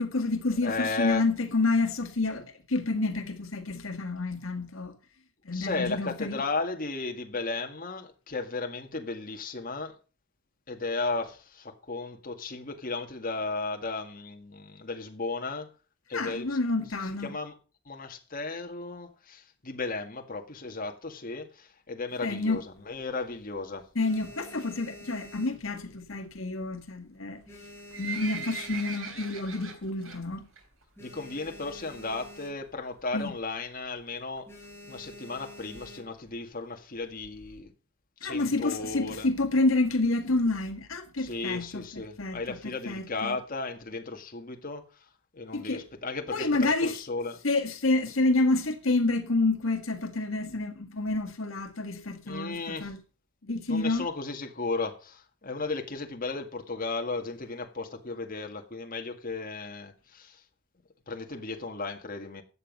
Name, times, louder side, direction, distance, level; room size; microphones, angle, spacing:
voice 1, 0.0-5.0 5.5-6.4 16.1-17.4 22.2-22.6 24.0-27.4 28.0-30.5 33.1-33.3 38.2-43.4 45.5-45.8 46.3-47.0 47.4-53.0 53.4-54.1, left 2 dB, 80° left, 1.8 m, -29 dB
voice 2, 0.6-1.2 5.5-10.0 10.7-15.7 16.1-16.6 17.2-17.5 17.9-23.9 31.0-34.5 34.9-37.7 38.2-39.3 41.2-44.9 45.3-47.4 52.3-52.9 53.7-60.4 61.1-62.4, left 3 dB, 45° left, 1.9 m, -35 dB
sound 1, 22.7-23.4 23.8-26.3 26.6-26.9 27.2-29.5 29.9-30.0 30.2-30.3 30.7-32.9 33.2-33.4 33.8-34.0 34.5-36.3 37.0-37.6, left 1 dB, 15° left, 5.7 m, -48 dB
Livestock farm animals working animals, 27.5-30.2 30.6-30.8 31.1-31.2 31.9-32.0 32.3-32.4 32.6-32.7 33.2-33.5 34.1-34.2 34.4-34.5 34.6-34.7 35.0-35.1 35.5-35.6 36.1-36.2 36.6-36.7, right 5 dB, 85° right, 4.0 m, -39 dB
16.0 x 9.2 x 5.3 m
head